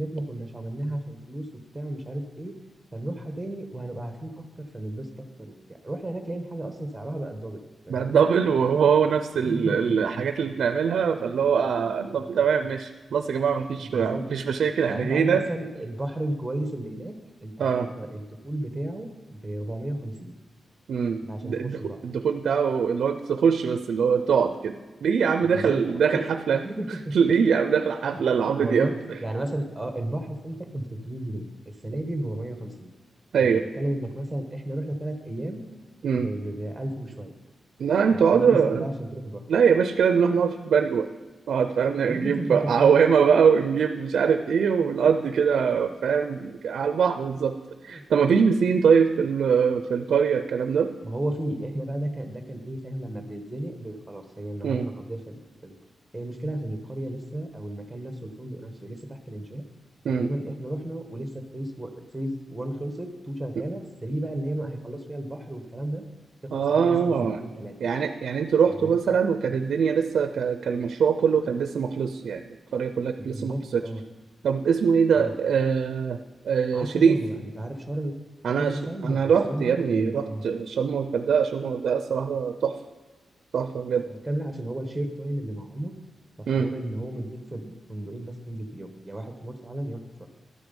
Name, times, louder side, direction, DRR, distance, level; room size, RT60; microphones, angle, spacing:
voice 1, 0.0-1.5 1.7-2.5 2.9-8.2 9.4-9.8 13.8-14.3 14.8-17.1 17.4-20.4 21.2-22.0 25.5-25.8 26.1-26.2 26.6-27.2 28.1-28.9 29.2-31.4 31.8-32.9 33.4-33.5 33.8-35.6 36.1-37.4 38.1-39.4 42.1-42.7 47.9-48.0 51.0-55.7 56.1-59.6 60.2-66.0 66.5-67.9 68.7-69.0 73.2-74.0 75.1-75.3 76.7-78.1 78.5-80.4 84.1-85.9 86.5-90.3, right 1 dB, 10° right, 6 dB, 1.3 m, -33 dB
voice 2, 7.9-15.4 17.6-17.9 20.9-26.6 27.1-29.2 33.3-33.6 36.0-36.3 37.8-38.9 39.5-41.1 41.5-47.6 47.8-50.9 54.6-54.9 60.0-60.3 66.5-67.4 67.8-73.8 74.4-76.2 76.4-77.2 78.4-82.7 83.5-84.1 86.5-86.7, right 6 dB, 75° right, 9 dB, 0.5 m, -23 dB
12.0 x 9.5 x 5.3 m, 1.3 s
wide cardioid pair, 145°, 0 cm